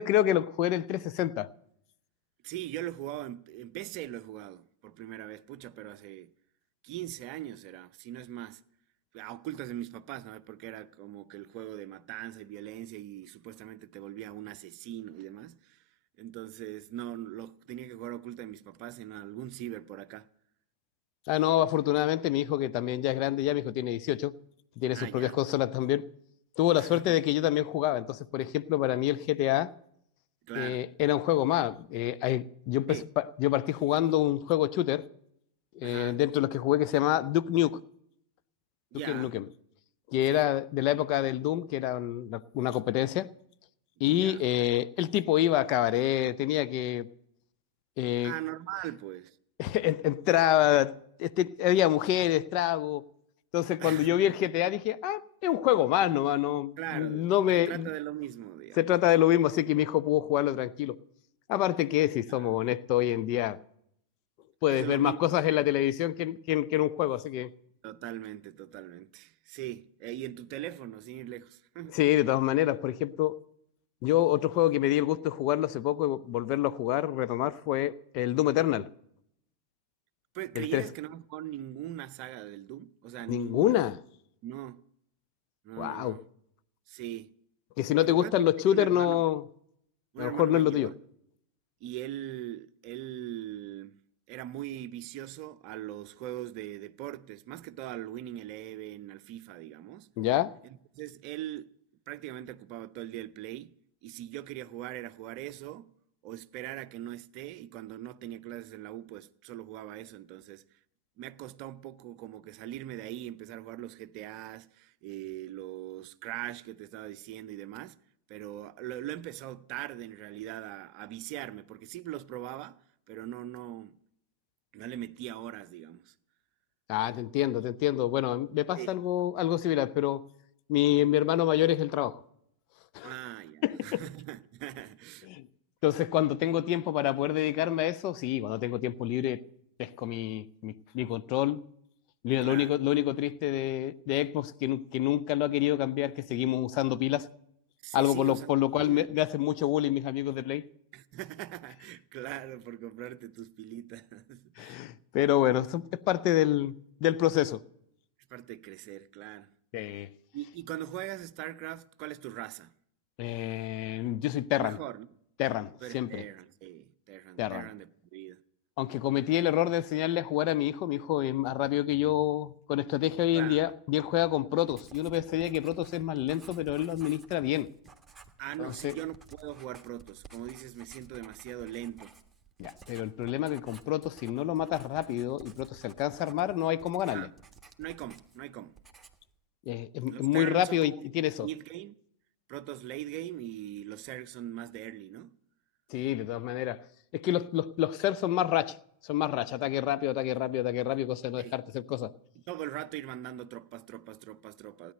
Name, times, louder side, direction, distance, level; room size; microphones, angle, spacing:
voice 1, 0.0-1.5 21.3-24.3 24.8-26.1 26.6-29.7 30.6-35.1 35.8-37.8 39.1-39.4 40.1-43.3 44.0-47.1 48.0-48.3 49.6-53.0 53.5-57.9 58.8-61.0 61.5-63.6 64.6-67.5 71.9-73.4 74.0-78.9 80.6-80.8 83.3-84.0 85.8-86.2 87.8-89.4 90.2-90.9 100.2-100.5 126.9-130.2 130.7-132.2 132.9-133.1 133.6-134.0 135.3-135.4 135.8-139.4 139.8-141.6 142.2-147.3 147.9-150.6 154.6-157.6 159.7-160.1 163.2-164.8 165.4-166.2 167.4-167.7 168.8-177.7 178.6-179.0 182.6-187.3 189.7-191.5 195.9-196.8 197.1-198.8 199.1-202.1, left 13 dB, 45° left, 0.6 m, -27 dB
voice 2, 2.4-6.3 6.8-8.6 9.1-15.8 16.2-20.3 24.9-25.4 26.8-27.2 30.5-30.8 32.9-33.1 35.8-36.2 38.9-39.4 40.3-40.5 44.1-44.4 48.2-49.4 53.8-54.3 56.8-58.9 62.3-62.5 64.7-65.2 65.5-65.7 67.8-71.9 80.3-83.8 84.4-84.8 85.6-86.3 86.9-87.3 88.0-89.2 90.1-90.9 91.8-94.0 94.3-100.1 100.6-101.7 102.1-103.7 104.0-105.9 106.2-110.6 111.2-118.0 118.3-122.8 123.1-124.0 124.7-126.1 128.8-128.9 133.0-135.3 142.4-142.8 147.8-148.5 148.8-149.1 150.9-154.8 158.3-159.5 160.3-162.7 164.6-165.1 165.8-168.4 173.3-173.7 178.4-182.2 187.1-187.3 187.8-188.7 190.1-192.0 192.5-195.3 201.4-201.5 202.3-204.9, right 14 dB, 45° right, 0.6 m, -41 dB
Writing, 174.7-188.5 188.8-189.3, right 5 dB, 10° right, 1.7 m, -54 dB
16.5 x 10.0 x 7.8 m
figure-of-eight pair, 90°, 0 cm